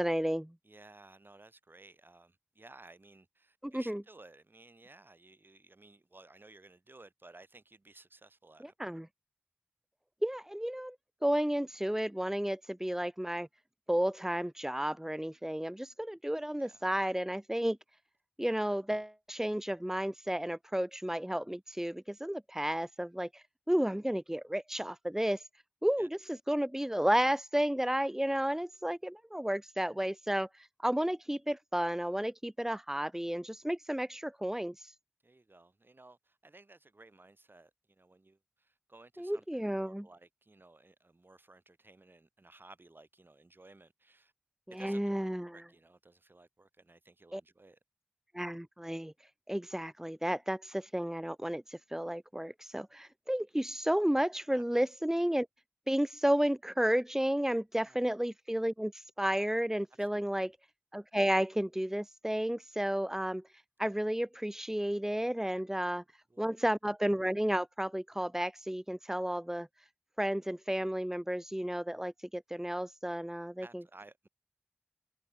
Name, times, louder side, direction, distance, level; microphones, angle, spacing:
voice 1, 0.0-0.5 3.6-4.0 8.8-9.1 10.2-11.0 11.2-13.5 13.9-17.8 18.4-25.4 25.8-30.5 30.8-34.9 39.2-40.1 44.7-45.6 47.3-47.4 48.3-49.1 49.5-55.5 55.9-60.5 60.9-63.4 63.8-66.0 66.4-69.7 70.2-73.8, equal, 10° right, 1.1 m, -32 dB
voice 2, 0.6-8.7 16.6-16.8 26.0-26.1 32.6-32.7 35.2-44.3 44.7-47.8 54.5-54.6 57.8-58.0 60.0-60.5 66.3-66.5 73.6-74.3, right 2 dB, 70° right, 4.1 m, -57 dB
wide cardioid pair, 50°, 4 cm